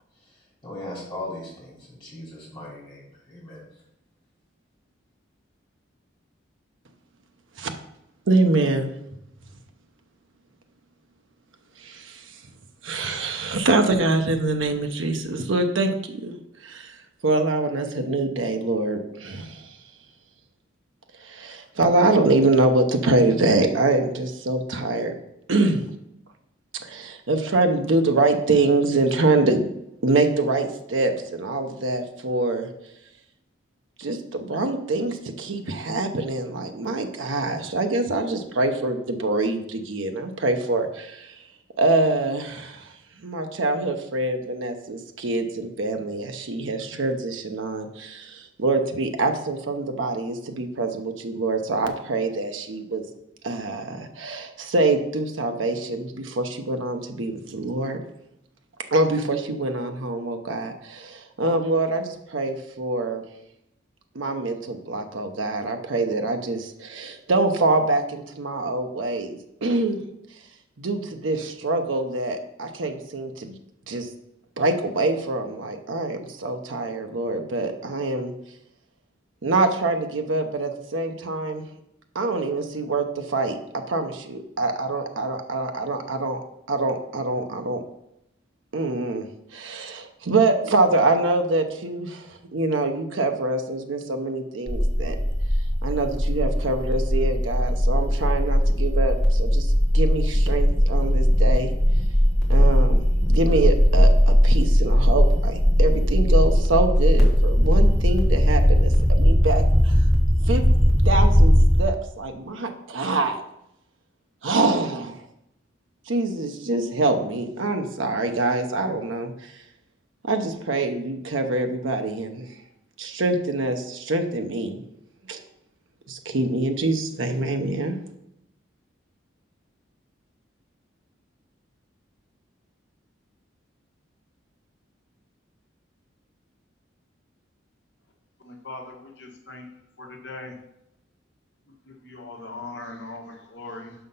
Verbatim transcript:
And we ask all these things in Jesus' mighty name. Amen. Amen. Father God, in the name of Jesus, Lord, thank you for allowing us a new day, Lord. Father, I don't even know what to pray today. I am just so tired of trying to do the right things and trying to make the right steps and all of that for just the wrong things to keep happening. Like, my gosh, I guess I'll just pray for the bereaved again. I'll pray for uh, my childhood friend Vanessa's kids and family as she has transitioned on. Lord, to be absent from the body is to be present with you, Lord. So I pray that she was uh, saved through salvation before she went on to be with the Lord, or before she went on home, oh God. Um, Lord, I just pray for my mental block, oh God. I pray that I just don't fall back into my old ways due to this struggle that I can't seem to just break away from. Like, I am so tired, Lord, but I am not trying to give up, but at the same time, I don't even see worth the fight. I promise you. I, I don't, I don't, I don't, I don't, I don't, I don't, I don't, I don't. Mm. But Father, I know that you, you know, you cover us. There's been so many things that I know that you have covered us in, God. So I'm trying not to give up. So just give me strength on this day. Um, give me a, a, a peace and a hope. Like, everything goes so good for one thing to happen to set me back fifty thousand steps. Like, my God. Oh, Jesus, just help me. I'm sorry, guys. I don't know. I just pray you cover everybody and strengthen us, strengthen me. Just keep me in Jesus' name, amen. Father, we just thank you for today. We give you all the honor and all the glory.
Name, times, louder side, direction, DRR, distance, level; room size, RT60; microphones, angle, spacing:
voice 1, 0.1-3.8, left 1 dB, 25° left, -6 dB, 3.3 m, -39 dB
voice 2, 8.3-8.9 11.8-12.3 12.8-16.4 16.6-19.8 21.2-25.1 25.5-25.8 26.8-29.6 30.0-32.7 34.0-41.4 41.8-42.9 43.2-53.0 53.4-58.0 58.9-63.2 64.1-70.0 70.8-73.5 73.9-74.1 74.6-78.3 79.4-81.6 82.1-83.6 83.9-86.4 86.7-87.8 88.7-89.3 89.5-95.2 95.8-101.7 102.5-109.9 110.4-113.4 114.4-115.2 116.1-119.5 120.3-122.5 123.0-124.8 125.3-125.4 126.1-128.0, right 2 dB, 75° right, 5 dB, 0.7 m, -25 dB
sound 1, 94.7-111.8, equal, ahead, 1.4 m, -18 dB
voice 3, 138.4-139.6 140.0-140.5 141.9-143.9, left 2 dB, 60° left, 2 dB, 1.2 m, -39 dB
5.7 x 5.4 x 5.5 m, 0.80 s
head